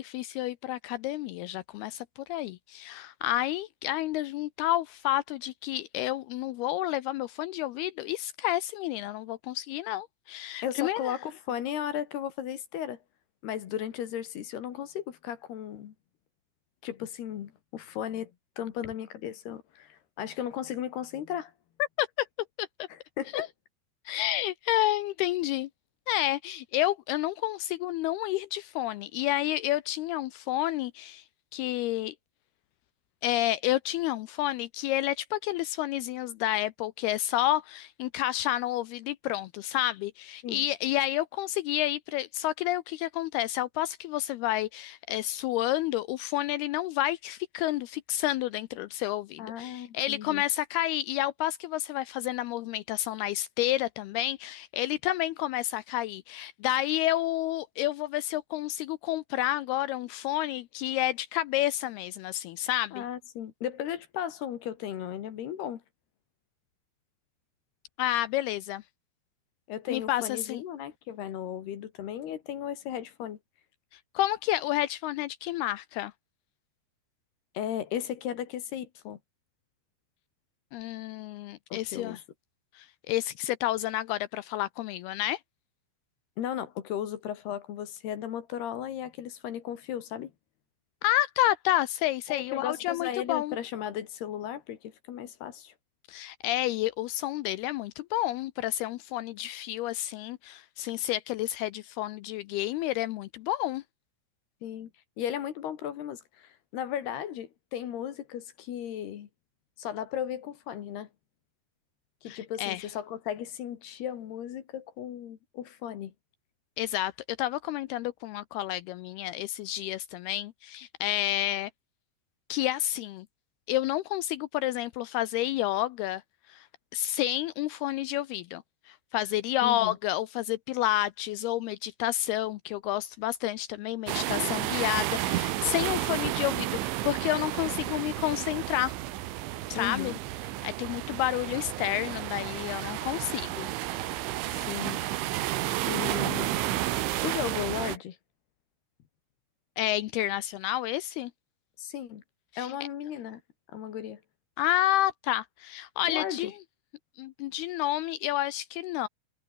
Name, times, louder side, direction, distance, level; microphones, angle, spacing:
voice 1, 0.0-11.2 22.0-22.3 22.6-22.7 23.3-23.5 24.1-25.7 26.1-31.2 31.5-32.1 33.2-63.0 68.0-68.8 69.9-70.6 74.1-76.1 80.7-82.2 82.8-85.4 91.0-93.6 96.1-103.8 112.3-112.9 116.8-121.7 122.5-123.3 123.7-126.2 126.5-126.7 126.9-138.9 139.7-140.1 140.6-143.7 149.8-151.3 152.5-152.7 154.6-156.5 157.2-159.1, left 14 dB, 85° left, 2.3 m, -30 dB
voice 2, 10.6-13.0 13.4-15.9 16.8-18.3 18.6-21.5 22.9-23.5 24.1-24.3 40.4-40.7 49.4-50.4 62.9-65.8 69.7-73.4 77.6-79.2 81.7-82.2 86.4-90.3 92.3-95.7 104.6-104.9 105.2-109.3 109.8-111.1 112.2-116.1 129.6-130.0 139.7-140.2 144.5-145.0 145.9-146.5 147.2-148.2 151.8-152.2 152.6-153.4 153.7-154.2 156.1-156.5, left 10 dB, 65° left, 3.6 m, -35 dB
sound 1, 134.1-148.0, right 14 dB, 85° right, 3.8 m, -31 dB
omnidirectional pair, 5.4 m